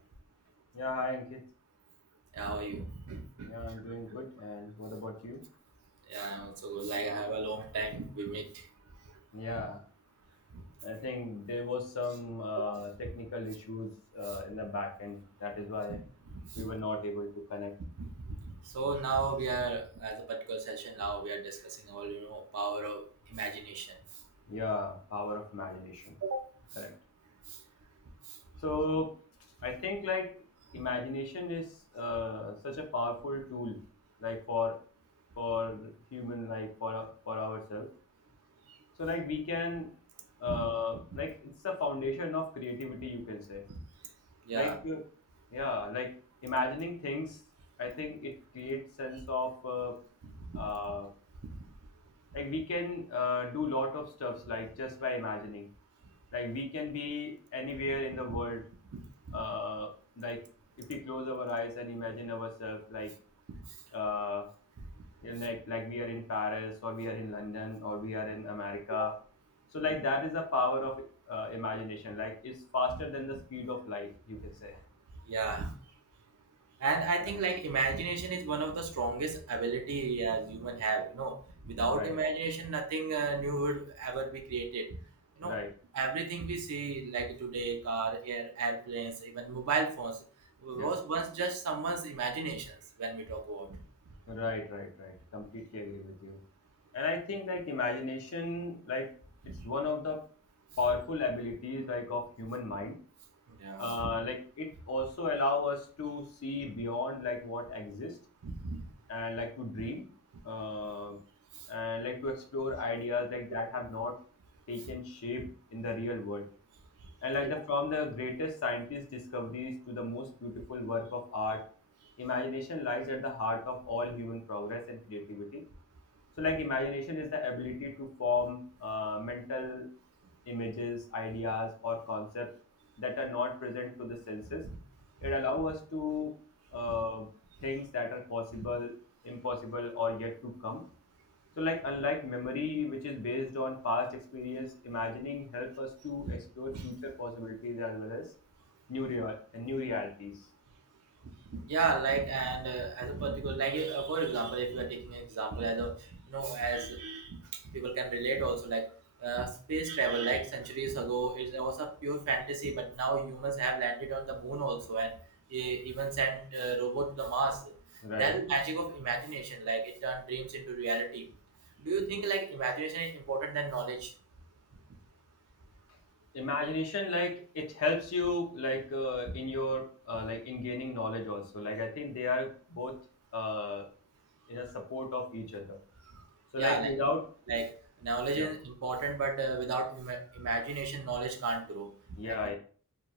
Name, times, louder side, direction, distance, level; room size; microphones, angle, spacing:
voice 1, 0.7-1.4 3.4-5.4 9.3-9.8 10.8-16.0 16.5-17.7 24.5-26.2 26.8-26.9 28.6-29.1 29.6-30.3 30.7-31.7 31.9-33.8 34.2-34.8 35.4-37.9 39.0-39.9 40.4-43.6 44.5-45.0 45.5-46.1 46.4-47.4 47.8-50.0 50.6-51.1 52.3-55.6 56.3-58.6 59.3-59.9 60.2-60.5 60.9-63.1 63.9-64.5 65.2-69.1 69.7-74.8 81.9-82.1 85.4-85.7 90.7-90.9 94.3-96.4 96.9-99.1 99.6-100.2 100.8-103.0 103.8-108.1 109.1-110.1 110.4-111.2 111.7-114.2 114.7-116.4 117.2-121.6 122.2-125.6 126.4-129.9 130.5-132.5 133.0-134.6 135.2-136.3 136.7-137.3 137.6-138.9 139.2-140.8 141.6-148.3 148.9-150.3 168.0-168.3 176.3-182.9 183.3-183.9 184.5-185.8 186.5-187.2 188.3-188.5 192.2-192.5, left 3 dB, 70° left, 0.5 m, -35 dB
voice 2, 2.3-3.5 6.1-8.6 10.5-10.6 12.6-12.7 15.9-16.0 16.3-16.7 18.0-23.0 23.3-24.0 26.2-26.4 40.5-40.7 43.7-43.8 44.5-44.8 50.5-50.6 51.5-51.6 58.9-59.0 59.3-59.4 63.5-63.6 64.8-64.9 69.0-69.1 75.3-75.7 76.8-81.4 81.6-85.0 85.4-85.6 85.9-90.2 90.6-93.8 99.5-99.6 103.6-103.9 108.4-108.8 117.4-117.5 146.7-146.9 151.5-157.4 157.6-158.9 159.2-165.2 165.5-167.8 168.2-171.3 171.8-174.1 186.6-186.9 187.5-187.8 188.0-191.9 192.2-192.5, right 4 dB, 85° right, 0.5 m, -33 dB
2.9 x 2.2 x 2.3 m
head